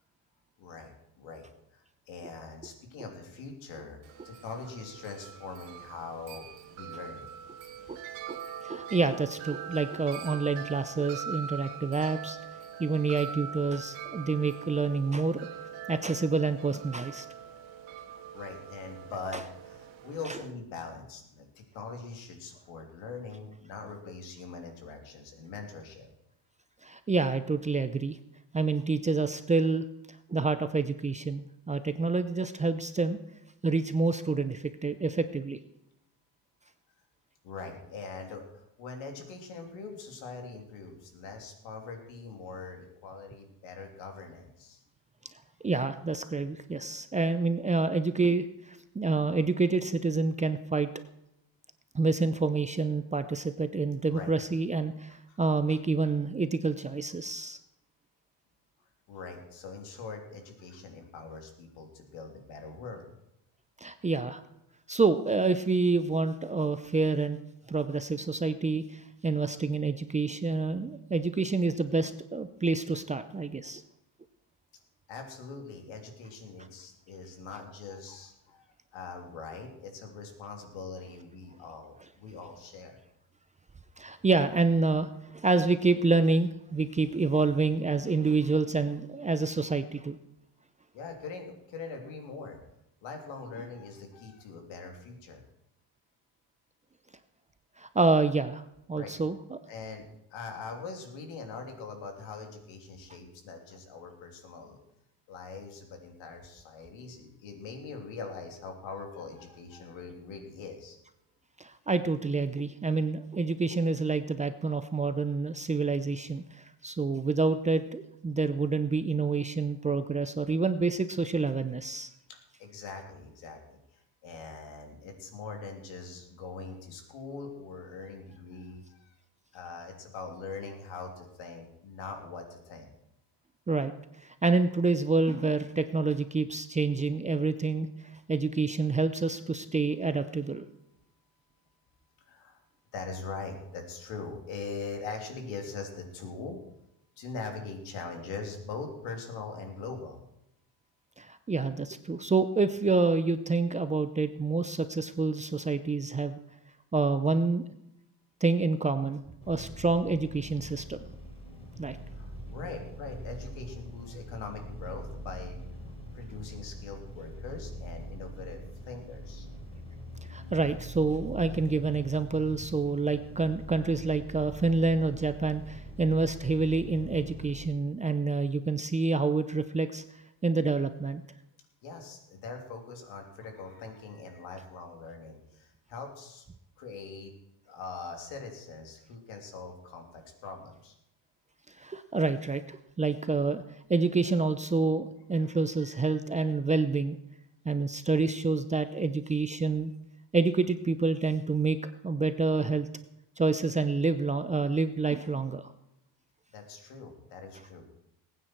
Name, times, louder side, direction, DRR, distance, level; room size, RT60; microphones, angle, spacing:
voice 1, 0.6-1.5 1.7-4.0 4.2-7.2 18.1-26.1 37.4-44.8 54.1-54.3 55.3-55.4 59.1-63.1 75.1-78.6 78.9-83.0 90.9-92.6 93.0-95.4 98.9-99.1 99.7-104.8 105.3-111.0 122.3-129.1 129.5-132.9 142.3-142.6 142.9-146.6 147.2-150.2 162.1-165.6 166.1-168.6 168.9-169.5 181.8-186.5 186.8-187.3 187.6-190.9 195.4-196.2 206.5-207.9, left 4 dB, 70° left, 3 dB, 3.3 m, -42 dB
Wind chime, 4.0-20.5, right 8 dB, 75° right, 1.9 m, -43 dB
voice 2, 8.3-12.4 12.8-15.5 15.9-17.3 19.3-19.4 20.3-20.4 26.8-28.2 28.5-29.8 30.3-33.2 33.6-35.6 45.6-50.9 51.9-57.6 63.8-64.4 64.9-67.4 67.7-73.8 84.0-90.2 97.8-98.6 98.9-99.6 111.6-122.1 133.7-133.9 134.2-140.7 151.2-156.4 156.9-157.6 158.4-161.0 161.8-162.0 170.3-180.0 180.4-181.2 191.8-193.6 193.9-197.2 197.6-199.9 200.3-201.8 202.0-202.9 203.4-205.7, right 3 dB, 15° right, 10 dB, 0.6 m, -28 dB
sound 1, 159.4-177.6, equal, 15° left, 3.8 m, -43 dB
20.0 x 9.3 x 4.6 m, 0.81 s
cardioid pair, 110°, 47 cm